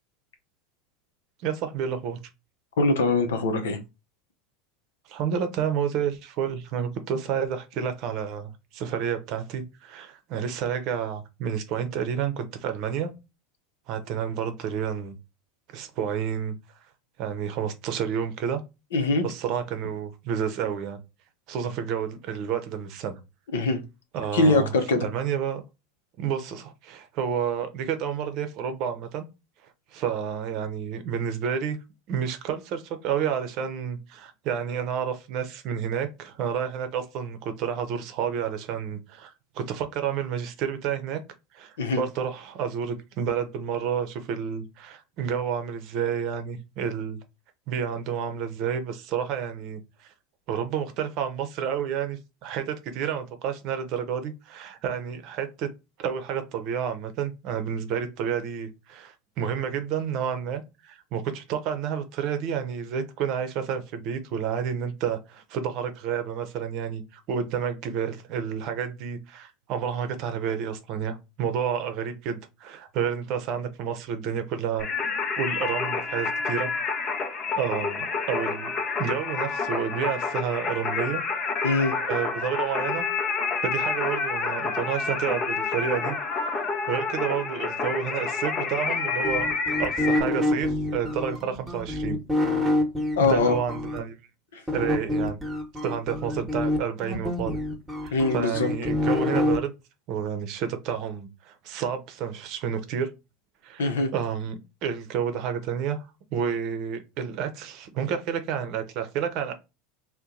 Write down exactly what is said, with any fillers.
يا صاحبي، إيه الأخبار؟ كله تمام، انت اخبارك ايه؟ الحمد لله تمام، هو زي الفل. أنا كنت بس عايز أحكي لك على السفرية بتاعتي. أنا لسه راجع من أسبوعين تقريبا، كنت في ألمانيا. قعدت هناك برضه تقريبا أسبوعين، يعني خمستاشر يوم كده. مهم. والصراحة كانوا لذاذ أوي يعني، خصوصا في الجو الوقت ده من السنة. مهم. احكي لي آه اكتر في كده. ألمانيا بقى. بص صح، هو دي كانت أول مرة ليا في أوروبا عامة. فيعني بالنسبة لي مش كالتشر شوك قوي، علشان يعني أنا أعرف ناس من هناك. أنا رايح هناك أصلا كنت رايح أزور صحابي، علشان كنت أفكر أعمل الماجستير بتاعي هناك. فقلت مهم. أروح أزور البلد بالمرة، أشوف الجو عامل إزاي، يعني البيئة عندهم عاملة إزاي. بس الصراحة يعني أوروبا مختلفة عن مصر قوي، يعني في حتت كتيرة ما توقعش إنها للدرجة دي. يعني حتة أول حاجة الطبيعة عامة، أنا بالنسبة لي الطبيعة دي مهمة جدا نوعا ما. وما كنتش متوقع انها بالطريقة دي، يعني ازاي تكون عايش مثلا في بيت والعادي ان انت في ظهرك غابة مثلا، يعني وقدامك جبال. الحاجات دي عمرها ما جت على بالي اصلا، يعني موضوع غريب جدا. غير ان انت مثلا عندك في مصر الدنيا كلها قول رمل في حاجات كتيرة. آم، او الجو نفسه، البيئة نفسها رملية مهم. آه، بدرجة معينة. فدي حاجة برضو أنا متوقعش إنها تبقى بالطريقة دي. غير كده برضو الجو هنا الصيف بتاعهم اللي هو أقصى حاجة صيف آه، درجة حرارة خمسة وعشرين. اه ده اللي هو اه. عندنا رايق يعني. الصيف عندنا في مصر بتاع أربعين وطالع. مهم. بالظبط. فيعني الجو هنا بارد، ويعني الشتاء بتاعهم صعب بس أنا مشفتش منه كتير. مهم. أم الجو ده حاجة تانية. والأكل، ممكن أحكي لك عن الأكل، أحكي لك عن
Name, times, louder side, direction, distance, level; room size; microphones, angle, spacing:
voice 1, 1.4-2.2 5.1-13.1 13.9-15.2 15.7-16.6 17.2-18.6 19.2-21.0 21.5-23.2 24.1-24.7 25.0-25.6 26.2-29.3 29.9-31.8 32.1-41.2 41.5-47.2 47.7-50.1 50.5-55.7 56.0-74.9 75.4-76.7 77.6-78.7 79.0-81.2 82.1-83.1 83.6-86.2 86.4-89.5 89.8-92.2 93.2-94.2 94.7-95.4 95.8-97.6 98.0-99.7 100.1-103.1 103.6-103.8 104.1-106.0 106.3-109.5, right 8 dB, 55° right, 0.6 m, -30 dB
voice 2, 2.8-3.8 18.9-19.2 23.5-23.8 24.3-25.1 41.8-42.0 81.6-82.0 93.2-93.5 94.5-94.6 98.1-98.7 103.8-104.1, left 3 dB, 80° left, 0.6 m, -22 dB
Singing, 74.8-90.2, left 4 dB, 40° left, 0.7 m, -29 dB
sound 1, 89.2-94.0 94.7-99.6, left 1 dB, 10° right, 1.1 m, -27 dB
2.7 x 2.2 x 3.6 m
hypercardioid pair, 85°, 0 cm